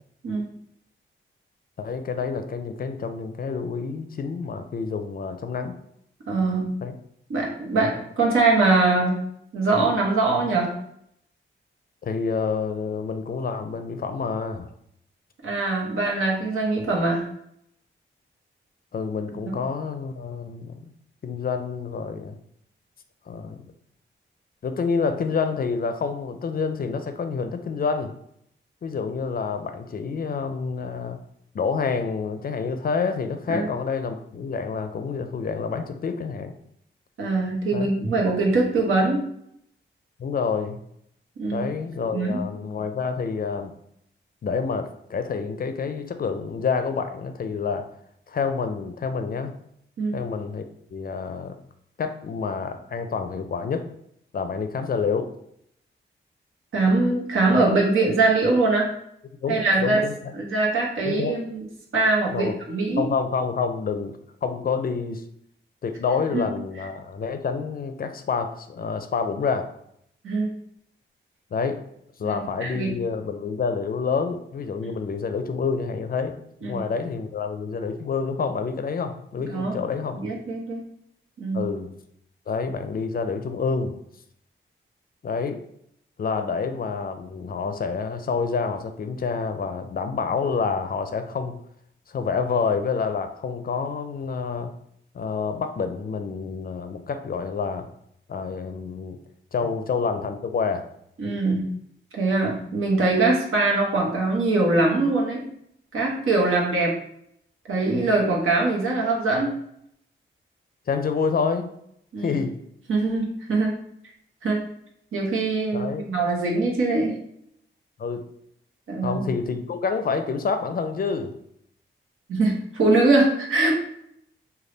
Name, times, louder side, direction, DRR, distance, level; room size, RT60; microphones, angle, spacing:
voice 1, 1.8-5.8 6.8-6.9 12.0-14.7 18.9-20.8 21.2-22.4 23.3-23.7 24.6-28.1 28.8-31.2 31.5-36.5 37.7-37.9 40.2-40.8 41.5-43.7 44.4-47.8 48.3-49.6 50.1-50.6 50.9-51.6 52.0-53.9 54.3-55.3 59.4-60.3 61.0-61.3 62.3-62.5 63.0-65.2 65.8-69.7 71.5-71.8 72.2-80.2 81.5-81.9 82.5-84.0 85.2-85.6 86.2-91.6 92.1-94.7 95.1-97.9 98.3-99.2 99.5-100.8 110.9-111.7 112.2-112.5 115.7-116.1 118.0-118.3 119.0-121.3, left 5 dB, 45° left, 7 dB, 0.4 m, -28 dB
voice 2, 6.3-6.7 7.3-9.2 9.5-10.7 15.4-17.2 33.5-33.7 37.2-39.2 41.4-41.7 42.1-42.4 50.0-50.2 56.7-58.9 59.5-60.0 60.4-61.6 61.9-63.0 66.3-66.5 70.2-70.5 72.2-72.9 76.6-76.8 79.5-79.8 80.1-80.8 81.4-81.7 101.2-101.6 102.1-105.4 105.9-106.9 107.7-109.5 112.1-112.4 112.9-113.7 114.4-114.6 115.1-117.1 118.9-119.2 122.3-123.7, right 3 dB, 90° right, -1 dB, 1.0 m, -22 dB
3.3 x 2.3 x 3.8 m, 0.72 s
wide cardioid pair, 95°, 21 cm